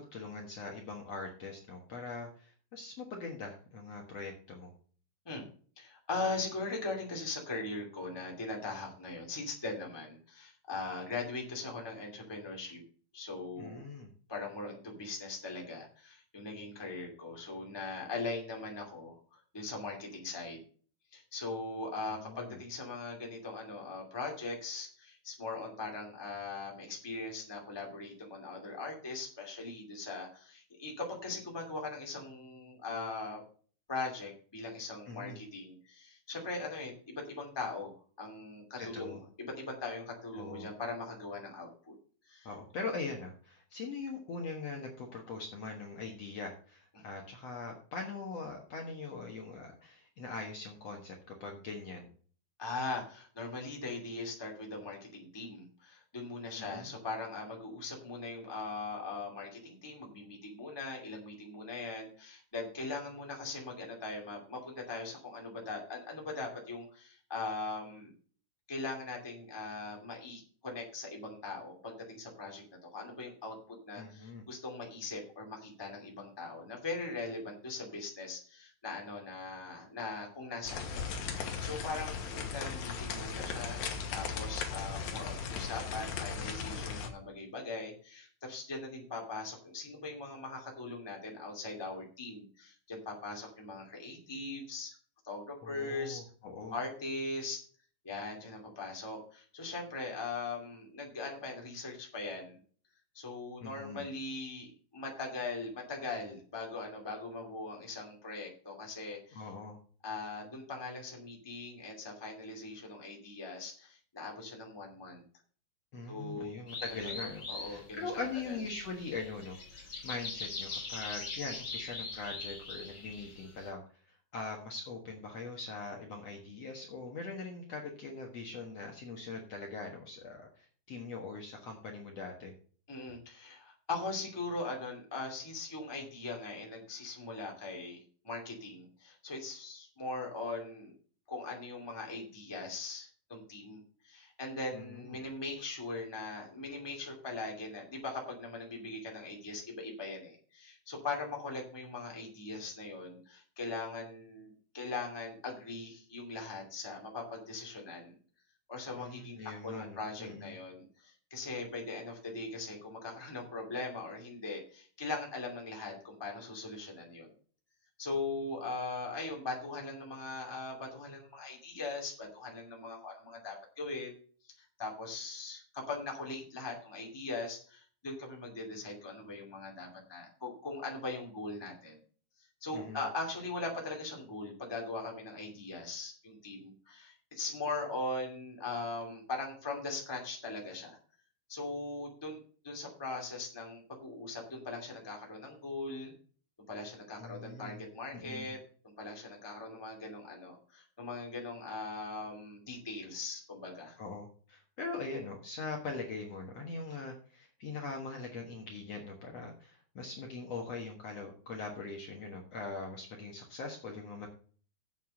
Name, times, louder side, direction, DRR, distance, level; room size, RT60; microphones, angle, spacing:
voice 1, 0.0-4.7 13.6-14.1 22.1-22.6 35.1-35.4 38.8-39.2 40.3-40.7 42.4-52.1 56.6-56.9 74.0-74.5 95.6-96.8 103.6-104.0 109.3-109.8 115.9-132.5 144.7-145.2 159.0-160.5 182.7-183.0 197.2-197.8 198.1-198.5 204.0-214.3, left 4 dB, 55° left, 1 dB, 2.2 m, -42 dB
voice 2, 5.8-12.8 13.1-13.8 14.3-20.6 21.1-33.4 33.9-37.9 38.2-41.9 42.3-42.5 46.9-47.1 52.6-68.1 68.7-72.6 72.9-73.6 73.8-95.0 95.2-96.2 96.7-97.6 98.0-102.6 103.1-109.5 110.0-115.2 116.1-116.6 116.9-117.1 117.5-118.1 118.5-118.6 132.9-140.9 141.3-158.2 158.7-159.4 159.6-167.3 168.0-174.2 174.4-182.0 182.6-191.0 191.5-192.4 192.6-196.1 196.7-198.6 198.8-204.0, left 3 dB, 10° left, 0 dB, 2.0 m, -40 dB
sound 1, 80.7-87.1, left 6 dB, 75° left, 3.0 m, -37 dB
sound 2, 116.7-123.7, left 4 dB, 35° left, 3.3 m, -42 dB
7.9 x 7.3 x 6.4 m, 0.43 s
omnidirectional pair, 4.1 m